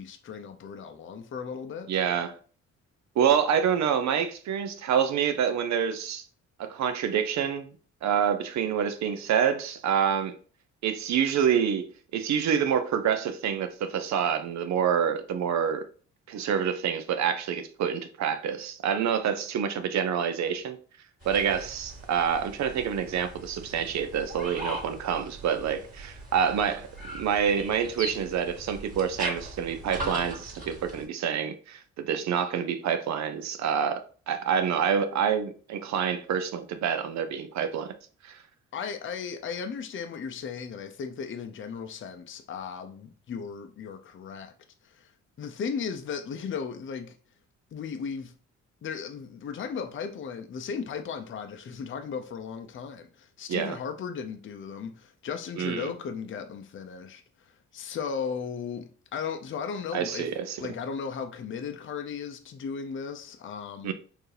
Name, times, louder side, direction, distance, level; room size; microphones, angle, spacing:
voice 1, 0.0-1.9 38.7-44.5 44.8-45.1 45.4-47.1 47.7-48.3 48.8-60.3 60.6-63.9, left 6 dB, 40° left, 0.6 m, -36 dB
voice 2, 1.9-2.4 3.2-6.2 6.6-7.7 8.0-10.4 10.8-15.9 16.3-20.8 21.3-37.9 38.2-38.4 53.5-53.8 55.6-55.9 59.9-60.6 63.8-63.9, right 8 dB, 65° right, 0.6 m, -27 dB
sound 1, 21.2-31.1, right 1 dB, 25° right, 2.0 m, -40 dB
4.6 x 2.7 x 3.2 m
cardioid pair, 90°, 30 cm